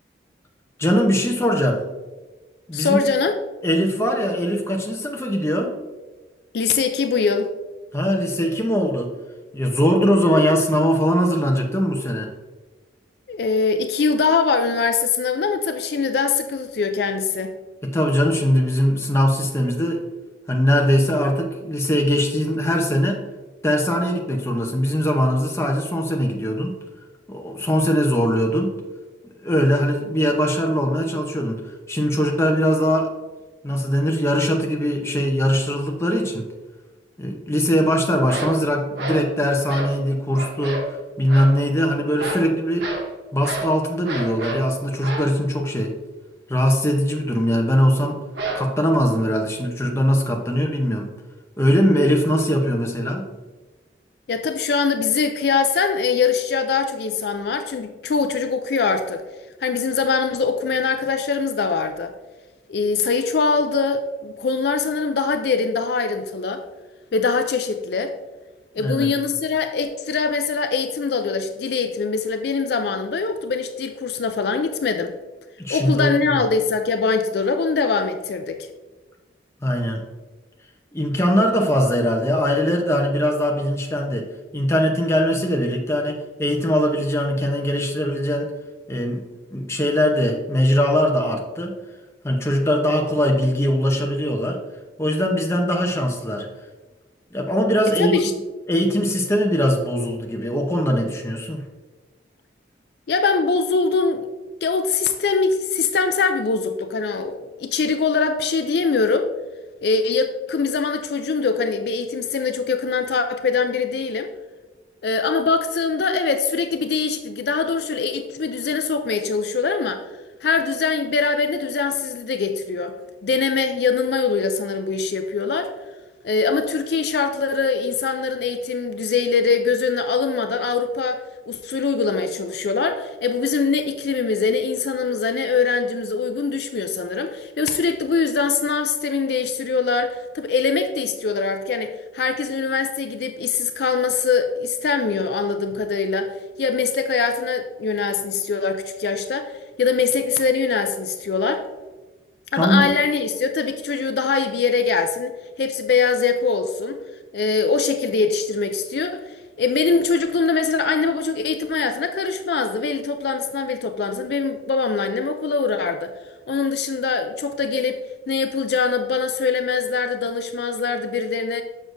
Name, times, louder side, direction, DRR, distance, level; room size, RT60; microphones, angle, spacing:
voice 1, 0.8-1.8 2.7-3.0 3.6-5.8 7.9-9.1 9.5-12.3 17.8-20.0 20.5-23.2 23.6-26.7 27.3-28.8 29.4-31.6 31.9-33.1 33.6-36.5 37.2-40.8 41.2-42.9 43.3-45.9 46.5-48.2 48.5-51.1 51.6-53.3 68.8-69.1 75.6-76.4 79.6-80.0 80.9-84.3 84.5-88.5 88.9-91.7 92.2-94.6 95.0-96.5 97.3-98.1 98.7-101.6 152.6-152.8, equal, 15° left, 1 dB, 0.7 m, -21 dB
voice 2, 2.7-3.3 6.5-7.5 13.3-17.5 54.3-59.2 59.6-62.1 62.7-66.6 67.1-68.1 68.7-75.1 75.7-78.6 98.0-98.3 103.1-104.3 104.6-109.3 109.8-114.3 115.0-120.0 120.4-125.7 126.2-146.3 146.6-151.7 152.5-157.0 157.3-166.1 166.5-168.0 168.3-171.6, left 5 dB, 60° left, 7 dB, 0.4 m, -22 dB
sound 1, 38.3-38.6 39.0-39.3 39.6-40.0 40.3-40.9 41.3-41.6 42.2-42.5 42.8-43.1 43.4-43.8 44.0-44.7 45.0-45.3 48.4-49.0, right 2 dB, 70° right, 0.9 m, -29 dB
6.9 x 6.2 x 2.6 m, 1.2 s
head